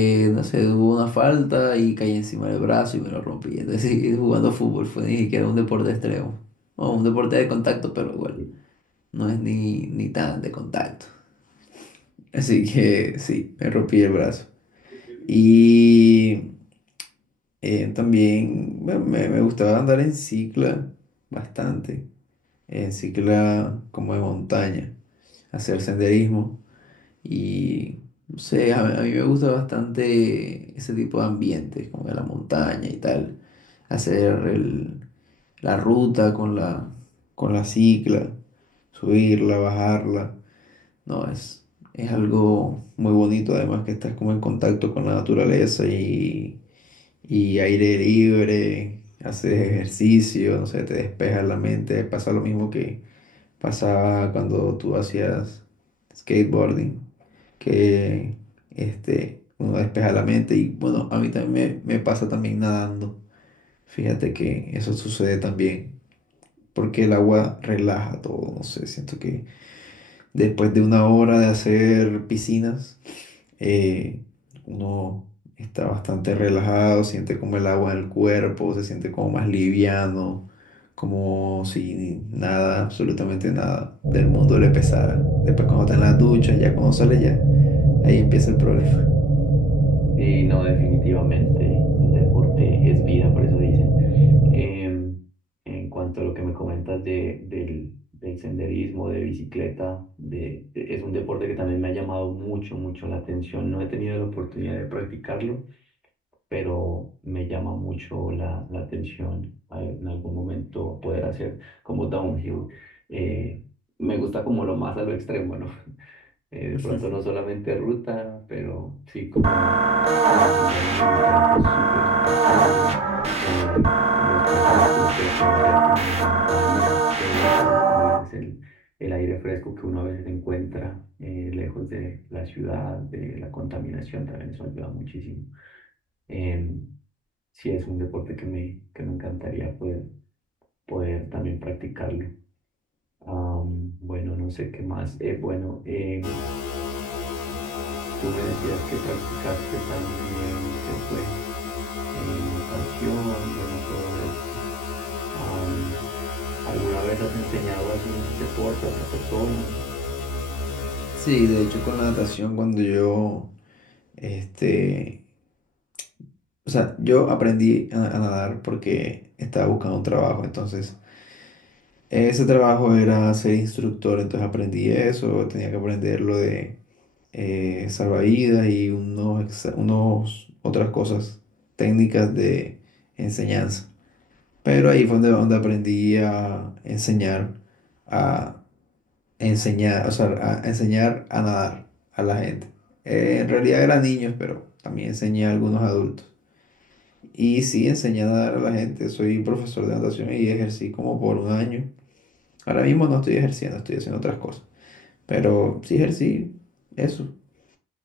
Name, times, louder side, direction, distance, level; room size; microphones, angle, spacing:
voice 1, 0.0-6.3 6.8-8.3 9.1-11.1 11.7-11.9 12.3-14.4 15.3-16.5 17.6-20.8 21.3-22.0 22.7-24.9 25.5-26.5 27.2-28.0 28.3-33.3 33.9-34.9 35.6-36.9 37.4-38.3 38.9-40.3 41.1-41.6 42.0-46.5 47.3-52.9 53.6-55.6 56.3-57.0 57.7-58.3 58.8-59.3 59.6-63.1 63.9-65.9 66.8-73.3 73.6-74.2 74.7-75.2 75.7-80.4 81.0-83.9 84.1-87.4 88.0-89.0 116.9-117.0 161.2-163.4 164.2-165.0 166.7-171.5 172.1-176.7 177.3-181.3 181.8-182.7 183.2-183.8 184.6-187.5 188.1-188.5 189.4-191.8 192.2-192.6 193.1-194.6 194.8-196.1 197.4-201.9 202.7-204.6 204.9-205.0 205.3-206.5 207.0-207.3, left 3 dB, 25° left, 0.5 m, -21 dB
voice 2, 14.9-15.4 90.2-95.2 95.7-97.9 98.2-105.6 106.5-113.6 114.0-119.8 120.3-135.9 136.3-136.9 137.5-140.1 140.9-142.3 143.2-146.4 148.2-151.3 152.1-154.6 155.3-156.0 156.6-159.8, right 2 dB, ahead, 0.9 m, -29 dB
sound 1, 84.0-94.6, right 2 dB, 65° right, 0.7 m, -17 dB
sound 2, 119.4-128.2, right 4 dB, 20° right, 0.6 m, -19 dB
sound 3, 146.2-162.4, left 4 dB, 90° left, 0.6 m, -31 dB
2.4 x 2.1 x 2.3 m
cardioid pair, 90°, 30 cm